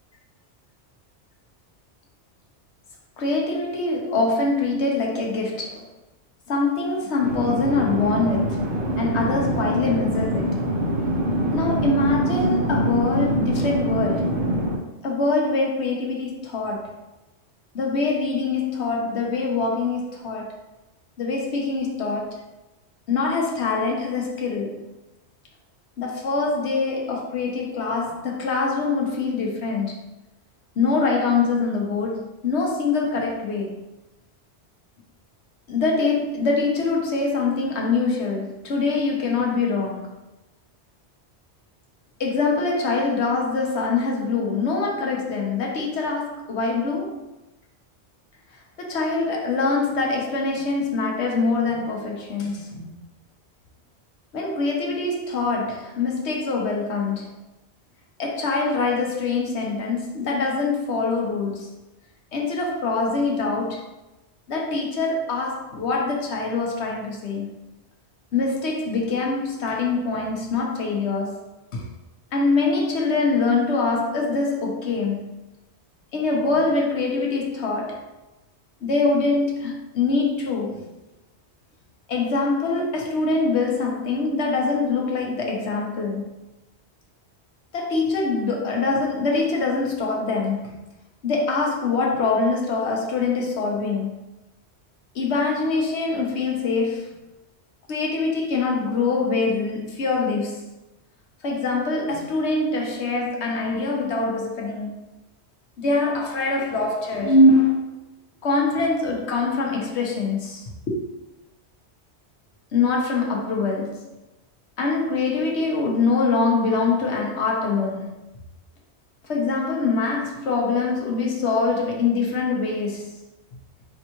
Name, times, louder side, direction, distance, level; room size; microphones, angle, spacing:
voice 1, 3.2-5.9 6.5-8.6 9.0-10.6 11.5-14.3 15.0-17.0 17.7-20.5 21.2-22.4 23.1-24.9 26.0-30.0 30.8-33.8 35.7-40.1 42.2-47.2 48.8-53.0 54.3-57.3 58.2-61.7 62.3-63.9 64.5-67.5 68.3-71.4 71.7-71.9 72.3-75.3 76.1-78.0 78.8-80.8 82.1-86.3 87.7-90.7 91.2-94.1 95.1-97.1 97.9-100.7 101.4-105.0 105.8-107.8 108.4-110.7 112.7-114.0 114.8-118.1 119.2-123.1, left 3 dB, 80° left, 1.2 m, -24 dB
sound 1, 7.2-14.8, right 1 dB, 55° right, 1.1 m, -24 dB
4.4 x 3.5 x 2.9 m
omnidirectional pair, 1.1 m